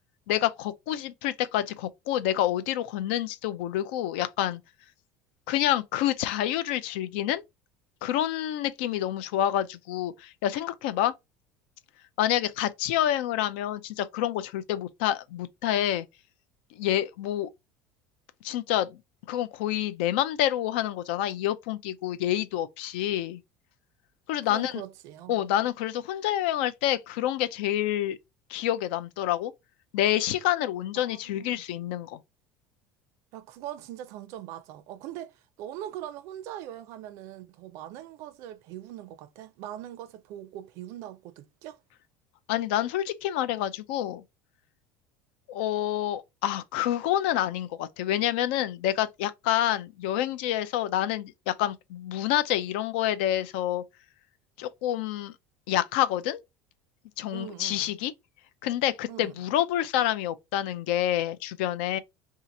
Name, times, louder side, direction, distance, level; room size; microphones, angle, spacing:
voice 1, 0.3-4.6 5.5-7.4 8.0-11.1 12.2-16.1 16.8-17.5 18.4-19.0 19.3-23.4 24.3-24.7 25.3-28.2 28.5-29.5 29.9-32.2 42.5-44.2 45.5-53.8 54.6-55.3 55.7-56.4 57.2-58.1 58.6-62.0, left 12 dB, 80° left, 0.4 m, -28 dB
voice 2, 24.5-25.5 30.9-31.6 33.3-41.8 57.3-57.9 59.1-59.3, right 12 dB, 60° right, 0.4 m, -41 dB
2.8 x 2.4 x 4.0 m
cardioid pair, 140°, 6 cm